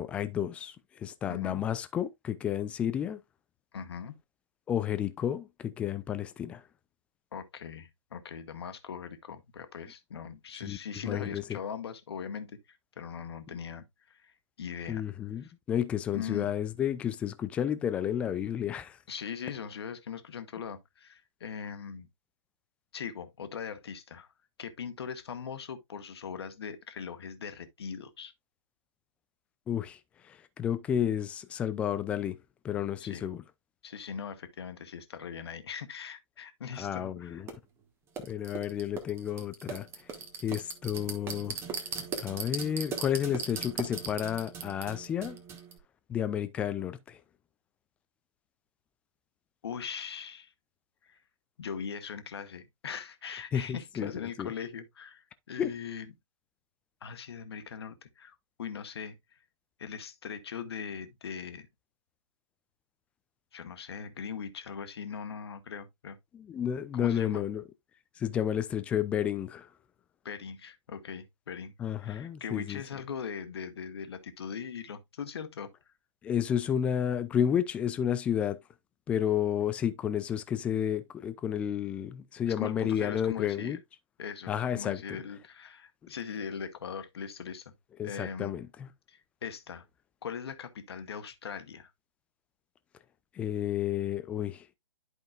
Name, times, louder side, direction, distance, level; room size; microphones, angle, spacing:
voice 1, 0.0-3.2 4.7-6.6 10.6-10.8 11.0-11.4 14.9-19.0 29.7-30.0 30.2-32.4 32.6-33.4 36.8-37.6 38.2-39.9 40.4-41.6 42.2-45.4 46.1-47.2 53.5-54.1 54.4-54.5 55.6-55.7 66.3-67.6 68.2-69.7 71.8-72.8 76.2-78.6 79.1-83.8 84.5-85.2 88.0-88.9 93.4-94.7, left 9 dB, 5° left, 0.3 m, -31 dB
voice 2, 1.3-1.6 3.7-4.1 7.3-14.3 14.6-15.0 15.4-15.5 16.1-16.5 19.1-22.1 22.9-24.3 24.6-28.3 33.0-33.2 33.8-37.4 49.6-50.5 51.0-51.2 51.6-56.1 57.0-59.2 59.8-61.7 63.5-66.2 66.9-67.4 70.2-71.7 72.0-75.7 82.5-83.8 84.2-87.7 88.0-88.5 89.1-89.9 90.2-91.9, left 7 dB, 50° left, 1.3 m, -40 dB
sound 1, 37.5-37.6 38.2-45.8, right 5 dB, 15° right, 1.2 m, -39 dB
11.0 x 5.2 x 2.3 m
figure-of-eight pair, 125°, 17 cm